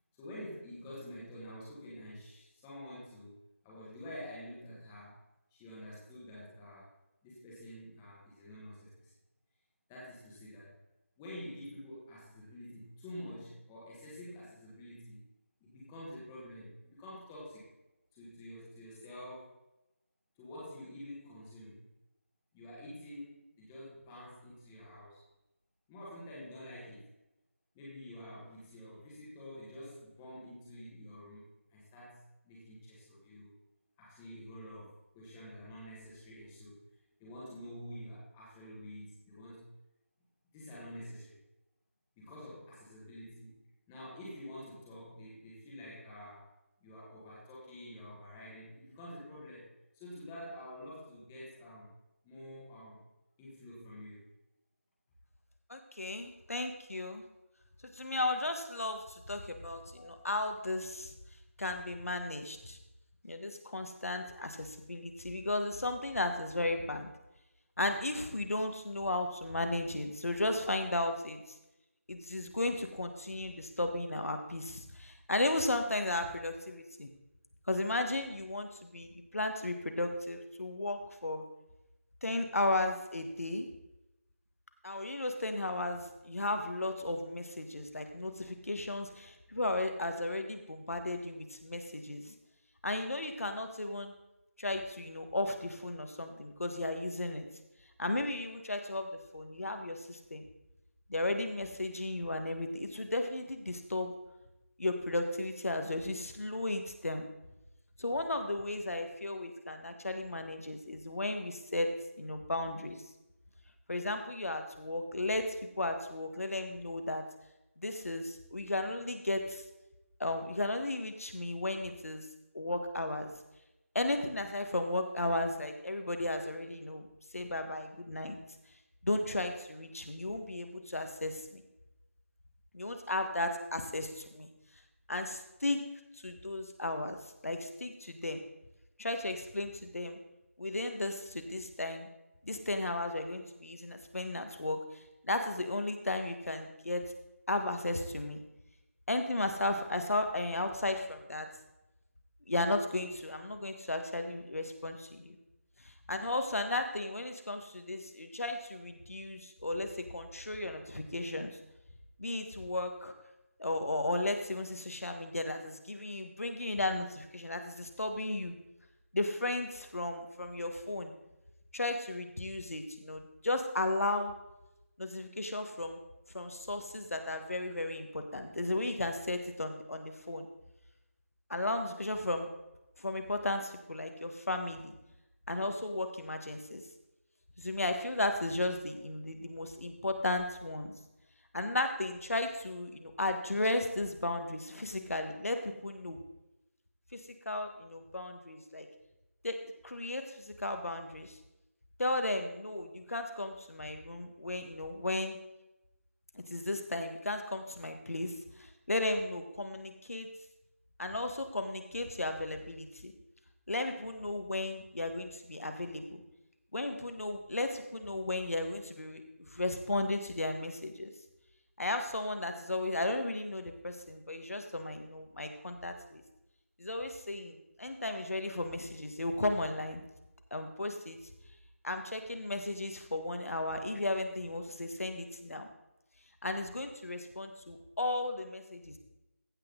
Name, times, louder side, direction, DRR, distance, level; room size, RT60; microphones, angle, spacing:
voice 1, 0.1-3.3 3.6-5.2 5.5-6.9 7.2-9.1 9.9-10.7 11.2-15.2 15.6-17.7 18.1-19.5 20.4-21.8 22.5-25.2 25.9-27.1 27.7-33.5 34.0-36.7 37.2-39.7 40.5-41.4 42.2-43.6 43.9-46.5 46.8-51.9 52.2-53.0 53.4-54.2, left 1 dB, 5° left, -6 dB, 1.3 m, -48 dB
voice 2, 55.7-57.2 57.8-61.1 61.6-62.8 63.2-67.1 67.8-71.4 72.1-77.1 77.7-81.4 82.2-83.7 84.8-92.3 92.8-94.1 94.6-97.4 98.0-100.4 101.1-104.1 104.8-107.3 108.0-111.9 112.2-113.0 113.9-117.2 117.8-119.6 120.2-122.3 122.5-123.3 123.9-127.1 127.3-128.4 129.0-131.6 132.7-134.5 135.1-135.8 136.2-138.4 139.0-140.2 140.6-142.1 142.4-147.1 147.5-148.4 149.1-151.5 152.5-155.4 155.8-161.5 162.2-163.1 163.6-168.5 169.1-171.1 171.7-174.3 175.0-176.0 176.3-180.5 181.5-182.5 183.0-184.9 185.5-186.8 187.6-190.9 191.5-196.2 197.1-197.2 197.4-198.9 199.4-201.4 202.0-205.4 206.3-210.3 211.0-213.1 213.7-216.2 216.7-221.1 221.8-226.2 226.8-230.0 230.5-231.2 231.8-235.7 236.4-239.0, left 2 dB, 75° left, 6 dB, 1.5 m, -34 dB
15.5 x 6.2 x 3.8 m, 0.92 s
figure-of-eight pair, 175°, 8 cm